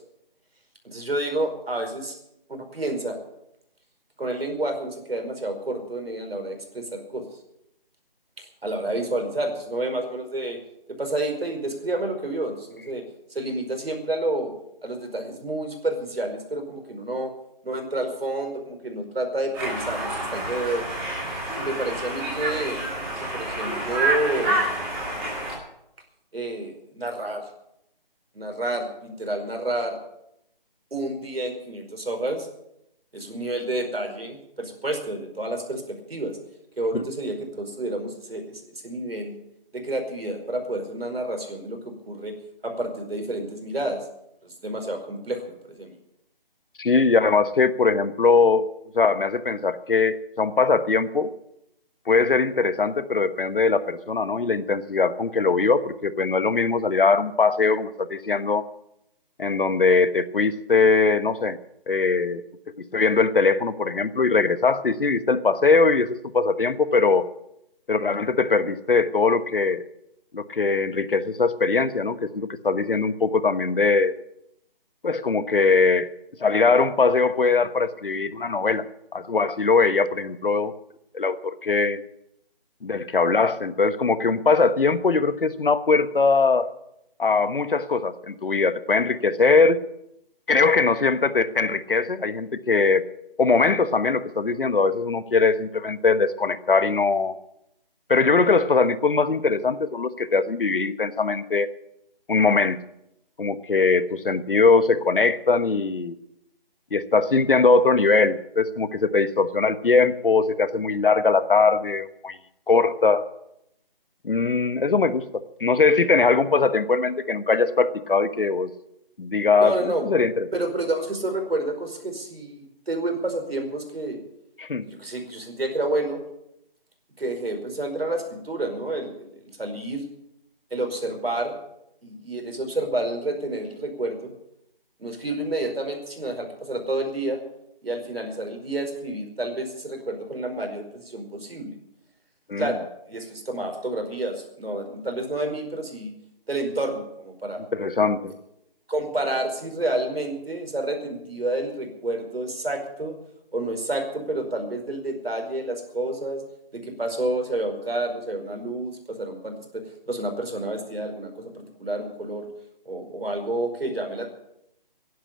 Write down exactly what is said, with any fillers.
Entonces yo digo, a veces uno piensa que con el lenguaje uno se queda demasiado corto a la hora de expresar cosas, a la hora de visualizar. Entonces uno ve más o menos de, de pasadita y descríbame lo que vio. Entonces uno se, se limita siempre a, lo, a los detalles muy superficiales, pero como que uno no, no entra al fondo, como que no trata de pensar lo que está alrededor. Me parece a mí que, que por ejemplo, eh, narrar, narrar, literal narrar un día en quinientas hojas es un nivel de detalle, por supuesto, desde todas las perspectivas. Qué bonito sería que todos tuviéramos ese, ese, ese nivel de creatividad para poder hacer una narración de lo que ocurre a partir de diferentes miradas. Es demasiado complejo, me parece a mí. Sí, y además que, por ejemplo, o sea, me hace pensar que, o sea, un pasatiempo puede ser interesante, pero depende de la persona, ¿no? Y la intensidad con que lo viva, porque pues no es lo mismo salir a dar un paseo, como estás diciendo, en donde te fuiste, no sé, eh, te fuiste viendo el teléfono, por ejemplo, y regresaste, y sí, viste el paseo, y ese es tu pasatiempo, pero, pero realmente te perdiste de todo lo que, lo que enriquece esa experiencia, ¿no? Que es lo que estás diciendo un poco también de, pues como que salir a dar un paseo puede dar para escribir una novela, o así lo veía, por ejemplo, el autor que, del que hablaste. Entonces, como que un pasatiempo yo creo que es una puerta a muchas cosas en tu vida. Te puede enriquecer, creo que no siempre te enriquece. Hay gente que, o momentos también, lo que estás diciendo, a veces uno quiere simplemente desconectar y no... Pero yo creo que los pasatiempos más interesantes son los que te hacen vivir intensamente un momento. Como que tus sentidos se conectan y... y estás sintiendo a otro nivel, entonces como que se te distorsiona el tiempo, se te hace muy larga la tarde, muy corta. Mm, eso me gusta. No sé si tenés algún pasatiempo en mente que nunca hayas practicado y que vos digas, no, no, no. Sería interesante. Pero, pero digamos que esto recuerda cosas que sí tuve en pasatiempos que yo, que sí, yo sentía que era bueno, que dejé precisamente a la escritura, ¿no? El, el salir, el observar, y, y en ese observar el retener el recuerdo. No escribirlo inmediatamente, sino dejar que pasara todo el día y al finalizar el día escribir tal vez ese recuerdo con la mayor precisión posible. Mm. Claro, y después tomaba fotografías, no, tal vez no de mí, pero sí del entorno, como para Interesante. comparar si realmente esa retentiva del recuerdo exacto o no exacto, pero tal vez del detalle de las cosas, de qué pasó, si había un carro, si había una luz, si pasaron cuántas personas, pues una persona vestida de alguna cosa particular, un color o, o algo que llame la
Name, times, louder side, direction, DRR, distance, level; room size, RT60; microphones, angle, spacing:
voice 1, 0.8-2.1 2.5-3.2 4.2-7.2 8.4-10.6 11.0-13.0 13.3-14.5 14.8-17.3 17.6-20.9 21.6-22.8 23.2-24.6 26.3-27.4 28.3-30.0 30.9-32.5 33.1-36.3 36.8-39.3 39.7-42.3 42.6-44.0 44.4-45.9 119.6-120.1 120.5-124.2 124.9-126.2 127.2-129.3 129.6-130.0 130.7-131.5 132.0-134.3 135.0-137.4 137.8-141.7 142.6-142.8 143.1-146.1 146.5-147.7 148.9-153.1 153.5-156.4 156.7-162.5 162.8-164.3, right 1 dB, 90° right, 5 dB, 4.9 m, -29 dB
Conversation, 19.5-25.5, right 2 dB, 5° right, 2.1 m, -28 dB
voice 2, 46.8-48.7 48.9-51.3 52.1-58.6 59.4-61.6 61.9-62.4 62.9-67.3 67.9-69.8 70.3-74.1 75.0-76.1 76.4-78.8 79.1-80.7 81.1-82.0 82.8-86.7 87.2-89.8 90.5-93.0 93.4-97.3 98.1-101.7 102.3-102.8 103.4-106.1 106.9-112.4 112.7-113.2 114.2-118.7 119.2-120.5 124.6-124.8 142.5-142.8 147.7-148.3, left 4 dB, 65° left, 13 dB, 1.2 m, -21 dB
11.5 x 11.0 x 10.0 m, 0.80 s
figure-of-eight pair, 170°, 29 cm